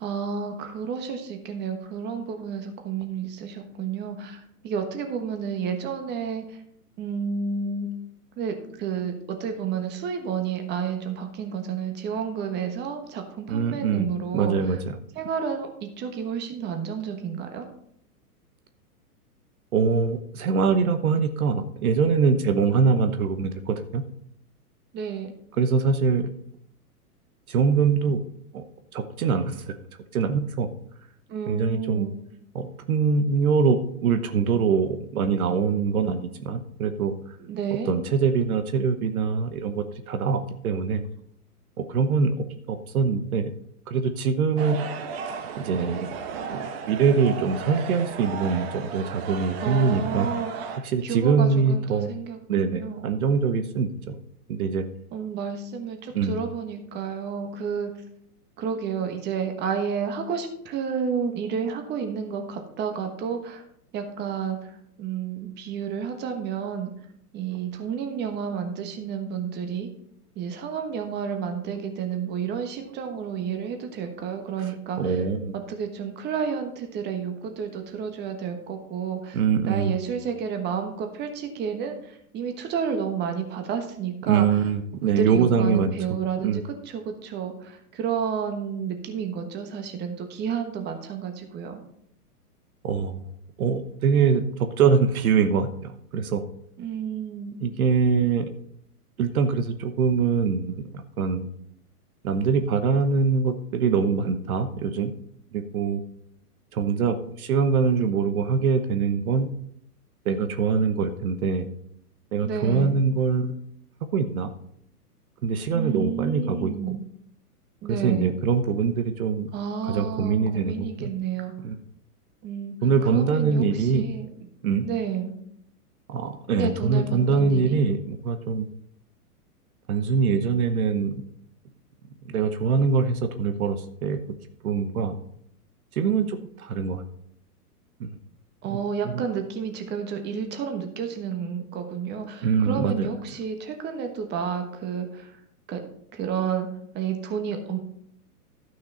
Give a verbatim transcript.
아 그러실 수 있겠네요. 그런 부분에서 고민이 있으셨군요. 이게 어떻게 보면은 예전에 음 근데 그 어떻게 보면은 수입원이 아예 좀 바뀐 거잖아요. 지원금에서 작품 음음. 판매금으로. 맞아요, 맞아요. 생활은 이쪽이 훨씬 더 안정적인가요? 어 생활이라고 하니까 예전에는 제 몸 하나만 돌보면 됐거든요. 네. 그래서 사실 지원금도 어 적진 않았어요. 적진 않아서 굉장히 좀 음. 어 풍요로울 정도로 많이 나온 건 아니지만 그래도 네. 어떤 체재비나 체류비나 이런 것들이 다 나왔기 때문에 어 그런 건 없 없었는데 그래도 지금은 이제 그 미래를 좀 설계할 수 있는 정도의 자금이 생기니까 아 확실히 규모가 지금이 조금 더 더 네네 생겼군요. 안정적일 수는 있죠. 근데 이제 음 말씀을 쭉 음. 들어보니까요. 그 그러게요. 이제 아예 하고 싶은 일을 하고 있는 것 같다가도 약간 음 비유를 하자면 이 독립 영화 만드시는 분들이 이제 상업 영화를 만들게 되는 뭐 이런 심정으로 이해를 해도 될까요? 그러니까 어. 어떻게 좀 클라이언트들의 요구들도 들어줘야 될 거고 나의 음음. 예술 세계를 마음껏 펼치기에는 이미 투자를 너무 많이 받았으니까 음. 네. 그들이 요구사항이 요구하는 많죠. 배우라든지 음. 그쵸, 그쵸. 그런 느낌인 거죠 사실은. 또 기한도 마찬가지고요. 어. 어 되게 적절한 비유인 것 같아요. 그래서 음. 이게 일단 그래서 조금은 약간 '남들이 바라는 것들이 너무 많다 요즘.' 그리고 정작 시간 가는 줄 모르고 하게 되는 건 내가 좋아하는 거일 텐데 '내가 네. 좋아하는 걸 하고 있나?' 근데 시간은 너무 빨리 가고 있고. 음. 그래서 인제 네. 그런 부분들이 좀 가장 아 고민이 되는 거고요. 고민이겠네요. 음. 음 돈을 번다는 그러면요 일이 혹시 음. 네. 아 네. 네. 돈을 돈을 번다는 번다는 일이 일이 뭔가 좀 단순히 예전에는 내가 좋아하는 걸 해서 돈을 벌었을 때 그 기쁨과 지금은 쪼끔 다른 것 같아요. 음. 어 음. 약간 느낌이 지금은 좀 일처럼 느껴지는 거군요. 음 맞아요, 그러면요 맞아요. 혹시 최근에도 막 그 그러니까 그런 만약에 돈이 엄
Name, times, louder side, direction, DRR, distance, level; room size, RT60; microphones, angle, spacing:
voice 1, 0.0-6.6 7.0-7.9 8.4-14.8 15.1-17.7 24.9-25.3 31.3-32.2 37.4-37.9 49.6-53.1 55.1-57.9 58.6-63.6 63.9-64.7 65.0-66.9 67.3-69.9 70.4-75.2 75.5-79.4 79.6-84.5 85.2-91.8 96.8-97.6 112.4-113.0 115.7-117.0 117.8-118.3 119.5-121.5 122.4-122.8 123.1-124.2 124.8-125.4 126.5-127.8 138.6-145.3 145.7-145.8 146.1-146.7 146.9-147.8, right 7 dB, 20° right, 5 dB, 1.3 m, -31 dB
voice 2, 13.5-15.0 19.7-24.0 25.6-26.3 27.5-28.2 28.5-28.7 28.9-29.7 30.1-30.7 31.5-32.1 32.5-37.1 37.9-41.0 41.8-42.3 42.7-43.5 43.9-44.9 45.6-46.1 46.5-50.3 50.8-52.1 52.5-54.1 54.5-54.8 56.1-56.4 74.6-75.5 79.3-80.0 84.2-85.9 86.4-86.6 92.8-93.2 93.6-96.4 97.6-98.5 99.2-101.5 102.2-105.1 105.5-106.0 106.7-109.5 110.2-111.7 112.3-113.6 114.1-114.5 115.4-117.0 117.9-119.5 119.8-121.1 121.6-121.7 122.8-124.1 124.6-124.9 126.1-128.7 129.9-131.2 132.2-134.2 134.6-135.1 135.9-137.0 138.0-138.2 138.7-138.8 139.0-139.2 142.4-143.1, right 5 dB, 65° right, 8 dB, 1.1 m, -23 dB
sound 1, 44.6-50.8, right 6 dB, 40° right, 1.1 m, -35 dB
12.0 x 6.3 x 4.3 m, 0.69 s
hypercardioid pair, 130°, 46 cm